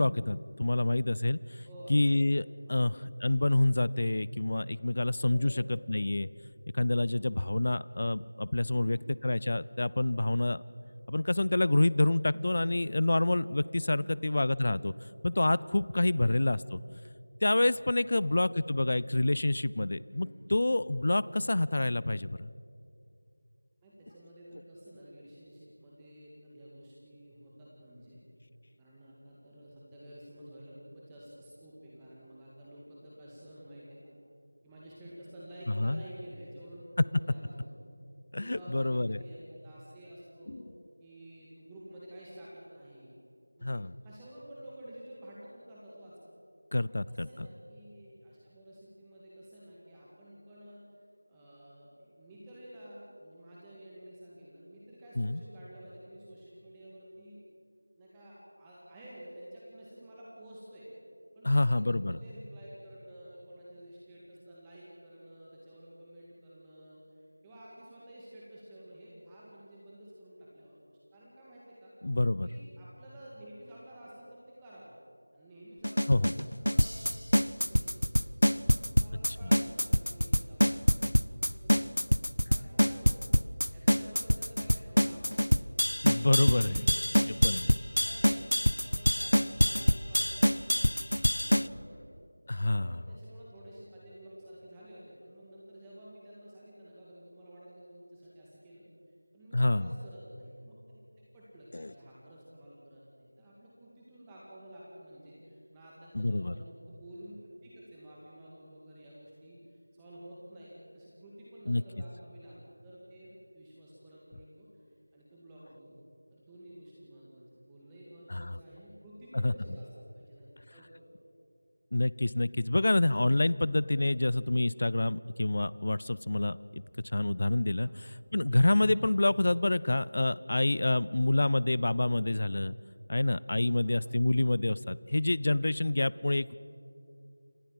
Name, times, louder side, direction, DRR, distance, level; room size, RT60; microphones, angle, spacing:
voice 1, 0.0-1.6 1.9-2.9 3.2-5.5 5.9-6.3 6.7-9.0 9.2-10.6 11.1-14.9 15.2-16.8 17.4-22.5 35.8-36.0 38.3-39.2 40.5-40.7 43.6-43.9 46.7-47.3 55.2-55.4 61.4-62.2 72.0-72.5 76.1-76.3 86.0-86.7 87.3-87.7 92.5-93.0 99.5-99.9 101.7-101.9 106.1-106.5 111.7-111.8 118.3-118.5 119.4-119.5 121.9-126.8 127.1-127.9 128.3-132.7 133.1-136.5, left 2 dB, 45° left, 20 dB, 0.4 m, -27 dB
voice 2, 1.6-2.0 2.7-3.0 5.3-5.5 8.6-9.1 11.6-11.9 14.0-14.6 18.0-18.4 20.1-20.3 21.3-21.5 23.8-28.2 28.8-34.1 34.6-37.7 38.4-40.5 41.0-43.2 43.6-46.2 46.8-51.0 51.3-57.4 58.0-60.9 61.3-72.2 72.4-74.9 75.3-78.1 78.6-83.3 83.7-85.7 86.4-88.5 88.8-90.9 91.3-92.1 92.7-98.8 99.3-107.4 107.6-112.5 112.8-114.8 115.1-116.1 116.3-121.2 127.8-127.9 133.8-134.1, right 1 dB, 10° right, -7 dB, 1.9 m, -51 dB
sound 1, 75.8-91.7, equal, 90° left, 0.6 m, -25 dB
28.5 x 14.5 x 7.5 m, 2.6 s
figure-of-eight pair, 170°, 0 cm